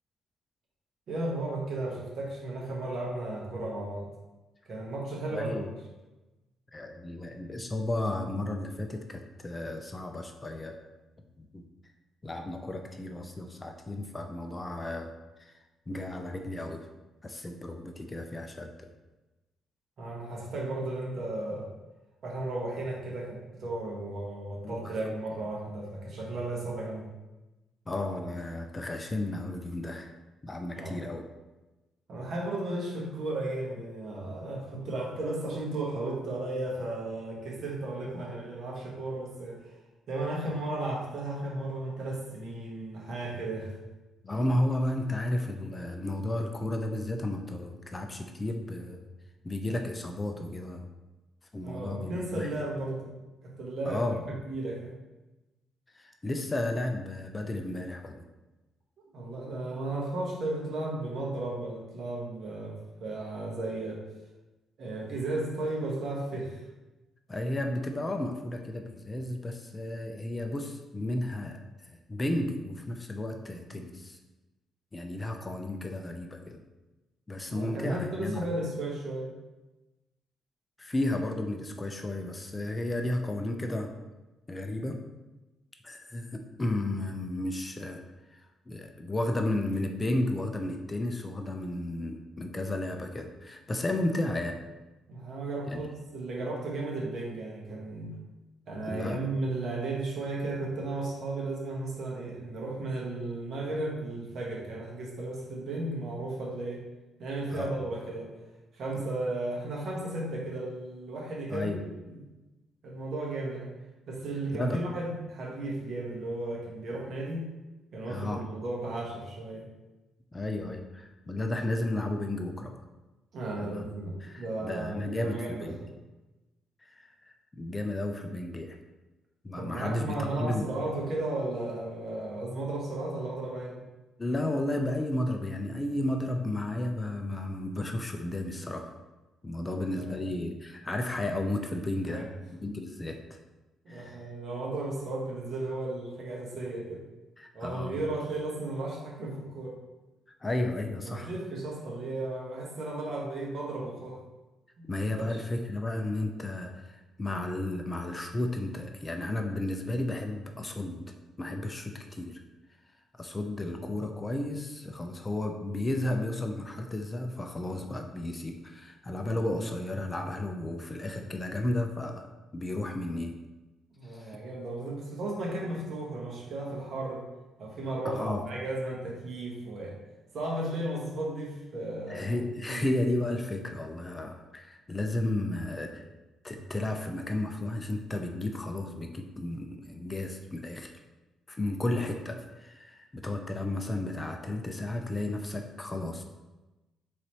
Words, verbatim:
ايه اخبارك كده؟ ما شفتكش من اخر مره لعبنا كوره مع بعض. كان ماتش حلو ولا والله وحش؟ ال- الإصابة المرة اللي فاتت كانت آه، صعبة شوية. لعبنا كورة كتير أصلا ساعتين، فالموضوع آه، جاء على رجلي أوي. حسيت بركبتي كده فيها شد. انا حسيتك برضه ان انت واحنا مروحينك كده كنت بتوع وبطلت لعب مره واحده، فكان شكلها لها اصابه جامده. اه أنا تخاشنا أوي اليوم ده. لعبنا كتير اه، أوي. انا الحقيقه برضه ماليش في الكوره جامد يعني. أنا كنت لعبت بس عشان انتوا حاولتوا عليا فكسلت اقول لكم احنا ما بنلعبش كوره. بس تقريبا اخر مره لعبتها اخر مره من ثلاث سنين حاجه كده. اه ما هو بقى أنت عارف ال- الموضوع الكورة ده بالذات لما بت- بتلعبش كتير ب... بيجيلك إصابات وكده. اه، فالموضوع بيبقى بتنسى رخم. اللعب برضه. كانت اللعب حركه اه كبيره كده. لسه لاعب بدري امبارح والله. الله، ده ما اعرفهاش. طيب بتلعب بمضرب ولا بتلعب آه، في ع- زي آه، ازاز؟ طيب ولا بتلعب في هي بتبقى اه مقفولة كده بإزاز، بس آه، هي بص منها بنج وفي نفس الوقت تنس. يعني لها قوانين كده غريبة كده، بس انا كان ممتعة عارف يعني تنس حاجه أنا الاسواش شويه. فيها برضو من الاسكواش شوية، بس هي ليها قوانين كده غريبة. أمم، مش آه، واخدة من من البنج، واخدة من التنس، واخدة من من كذا لعبة كده. بس هي ممتعة يعني. انا ما جربتهاش، يعني بس اللي جربته جامد البنج يعني. كان انا لا ايام الاعدادي شويه كده كنت انا واصحابي لازم مثلا ايه نروح من المغرب للفجر كده نحجز ترابيزه البنج معروفه اللي ايه نعمل فيها اه دوره كده. خمسه، احنا خمسه سته كده الواحد ايوه يكمل. الموضوع جامد يعني. بس اللي كان لا فيه ب- واحد حريف جامد اللي هو كان بيروح نادي، كان واخد اه الموضوع بعشف شويه. ايوه ايوه. لا ده احنا لازم نلعبه بنج بكرة بقى. اه ده ده لازم ده ده انا جامد في جامد. البنج. جامد أوي في البنج يعني. ما طب ما معاك حدش مع بيطلعني ملعب من. سرعات وكده ولا قصدي مضرب سرعات ولا مضرب عادي؟ لا والله بأي مضرب، يعني أي مضرب معايا ب... ما ما بشوفش قدامي الصراحة. الموضوع بالنسبة لا، لي عارف حياة أو موت في البنج ده، أيوة. البنج بالذات. لو مضرب السرعات بالنسبة لي هو الحاجة الأساسية كده. هو من اه غيره هتلاقي أصلا ما بعرفش أتحكم في الكورة. أيوه أيوه ما صح. بتلفش أصلا ليه، بحس إن أنا بلعب إيه بضرب وخلاص. ما هي بقى مبقاش. الفكرة بقى إن أنت مع ال... مع الشوط أنت، يعني أنا بالنسبة لي بحب أصد، ما أحبش الشوط كتير. اصد الكورة كويس خلاص، هو بيزهق بيوصل لمرحلة الزهق فخلاص بقى بيسيب. العبها له بقى قصيرة، العبها له وفي الاخر كده جامدة فبيروح مني. آه، هي جامدة بس بتعوز مكان مفتوح، المشكلة في الحر أو في مروحة أو اه حاجة لازم تكييف، وصعب تلاقي المواصفات دي في هي, هي دي بقى الفكرة والله. لازم آه، ت- تلعب في مكان مفتوح عشان انت بتجيب خلاص، بتجيب جاز من الاخر من كل حتة. بتقعد تلعب مثلا بتاع تلت ساعة تلاقي نفسك خلاص.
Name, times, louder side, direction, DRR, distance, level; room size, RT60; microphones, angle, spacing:
voice 1, 1.1-4.1 4.7-5.6 20.0-21.7 22.2-27.1 30.7-30.9 32.1-39.8 40.1-43.7 51.6-53.1 53.4-54.0 54.5-54.9 59.1-62.7 63.0-64.0 64.8-66.6 77.5-79.3 95.1-98.1 98.7-106.8 107.2-108.3 108.7-112.3 112.8-113.7 114.1-117.5 117.9-119.7 123.3-125.9 129.5-133.8 139.5-140.2 142.1-142.3 143.8-147.0 147.5-149.8 151.0-154.2 154.8-155.4 173.9-177.2 177.6-180.0 180.3-182.4 182.7-182.9, right 2 dB, 60° right, -2 dB, 1.3 m, -35 dB
voice 2, 5.3-5.7 6.7-10.8 11.4-11.6 12.2-15.1 15.4-15.6 15.9-16.9 17.2-18.9 24.6-25.1 27.9-30.1 30.4-31.2 44.2-49.1 49.4-50.9 51.5-52.5 53.9-54.2 55.9-58.2 67.3-74.2 74.9-76.6 77.3-78.5 80.8-83.9 84.5-85.0 85.8-88.0 88.3-94.6 95.7-95.9 98.9-99.2 107.5-107.7 111.5-111.8 114.5-114.8 118.1-118.4 120.3-122.8 123.6-123.9 124.2-125.8 126.8-128.8 129.4-130.7 134.2-139.0 139.4-143.4 143.9-144.3 147.4-148.0 150.4-151.3 154.9-162.4 163.2-173.4 174.1-174.4 178.0-178.4 182.1-186.0 186.4-190.9 191.5-196.2, left 1 dB, 20° left, 4 dB, 0.5 m, -33 dB
3.9 x 3.2 x 4.2 m, 1.1 s
cardioid pair, 90°, 0 cm